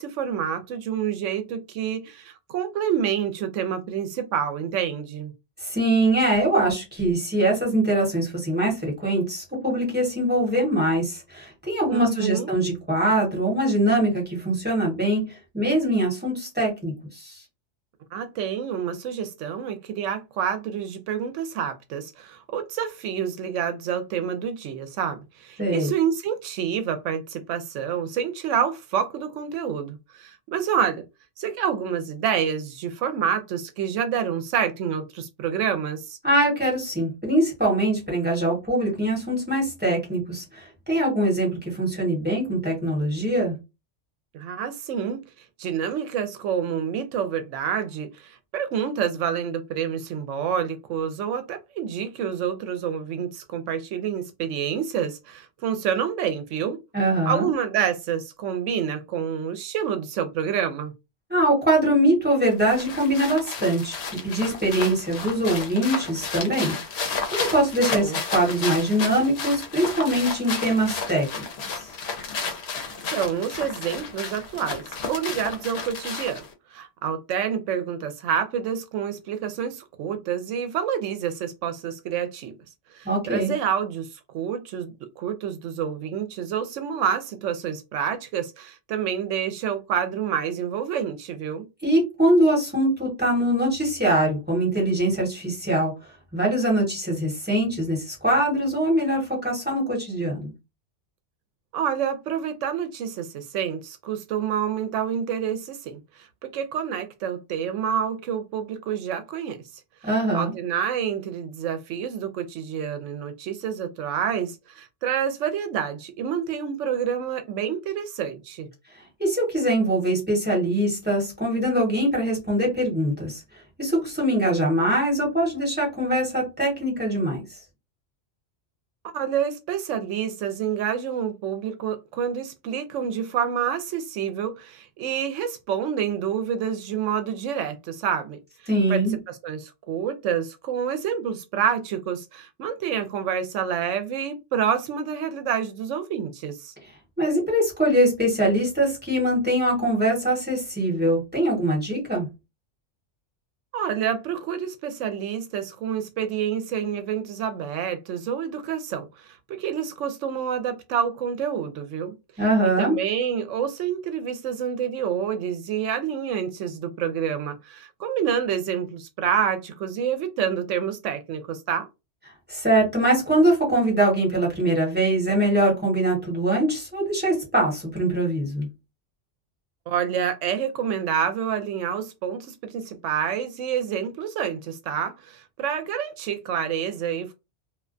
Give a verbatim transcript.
esse formato de um jeito que complemente o tema principal, entende? Sim, é, eu acho que se essas interações fossem mais frequentes, o público ia se envolver mais. Tem alguma Uhum. sugestão de quadro ou uma dinâmica que funciona bem, mesmo em assuntos técnicos? Ah, tem. Uma sugestão é criar quadros de perguntas rápidas ou desafios ligados ao tema do dia, sabe? Isso Sei. incentiva a participação sem tirar o foco do conteúdo. Mas olha, você quer algumas ideias de formatos que já deram certo em outros programas? Ah, eu quero sim, principalmente para engajar o público em assuntos mais técnicos. Tem algum exemplo que funcione bem com tecnologia? Ah, sim. Dinâmicas como mito ou verdade, perguntas valendo prêmios simbólicos ou até pedir que os outros ouvintes compartilhem experiências funcionam bem, viu? Aham. Alguma dessas combina com o estilo do seu programa? Ah, o quadro Mito ou Verdade combina bastante. E pedir experiência dos ouvintes também. Como posso deixar esses Bom, quadros mais dinâmicos, principalmente em temas técnicos? então, use exemplos atuais ou ligados ao cotidiano. Alterne perguntas rápidas com explicações curtas e valorize as respostas criativas. Ok. Trazer áudios curtos, curtos dos ouvintes ou simular situações práticas também deixa o quadro mais envolvente, viu? E quando o assunto está no noticiário, como inteligência artificial, vale usar notícias recentes nesses quadros ou é melhor focar só no cotidiano? Olha, aproveitar notícias recentes costuma aumentar o interesse, sim, porque conecta o tema ao que o público já conhece. Aham. Alternar entre desafios do cotidiano e notícias atuais traz variedade e mantém um programa bem interessante. E se eu quiser envolver especialistas, convidando alguém para responder perguntas? Isso costuma engajar mais ou pode deixar a conversa técnica demais? Olha, especialistas engajam o público quando explicam de forma acessível e respondem dúvidas de modo direto, sabe? Sim. Participações curtas, com exemplos práticos, mantêm a conversa leve e próxima da realidade dos ouvintes. Mas e para escolher especialistas que mantenham a conversa acessível? Tem alguma dica? Olha, procure especialistas com experiência em eventos abertos ou educação, porque eles costumam adaptar o conteúdo, viu? E Aham. também ouça entrevistas anteriores e alinhe antes do programa, combinando exemplos práticos e evitando termos técnicos, tá? Certo, mas quando eu for convidar alguém pela primeira vez, é melhor combinar tudo antes ou deixar espaço para o improviso? Olha, é recomendável alinhar os pontos principais e exemplos antes, tá? Para garantir clareza e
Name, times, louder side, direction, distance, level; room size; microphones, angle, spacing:
voice 1, 0.0-5.3 11.9-12.5 18.1-31.0 31.4-36.2 44.3-45.2 45.6-56.8 57.3-60.9 67.9-68.2 73.1-76.4 76.7-82.5 82.9-84.1 84.3-91.7 101.7-109.6 110.0-118.7 129.1-138.4 138.9-146.7 153.7-162.2 162.6-171.9 179.9-187.3, right 8 dB, 85° right, 0.9 m, -28 dB
voice 2, 5.6-15.2 15.5-17.4 25.6-25.9 36.2-43.6 56.9-57.5 61.3-64.0 64.2-71.3 71.7-71.9 83.0-83.5 91.8-95.9 96.3-100.5 110.0-110.5 119.2-123.4 123.8-127.4 138.7-139.1 147.2-152.3 162.4-163.0 172.5-178.7, right 1 dB, 10° right, 1.0 m, -23 dB
sound 1, 62.4-76.5, left 5 dB, 65° left, 0.9 m, -32 dB
2.4 x 2.2 x 2.4 m
omnidirectional pair, 1.2 m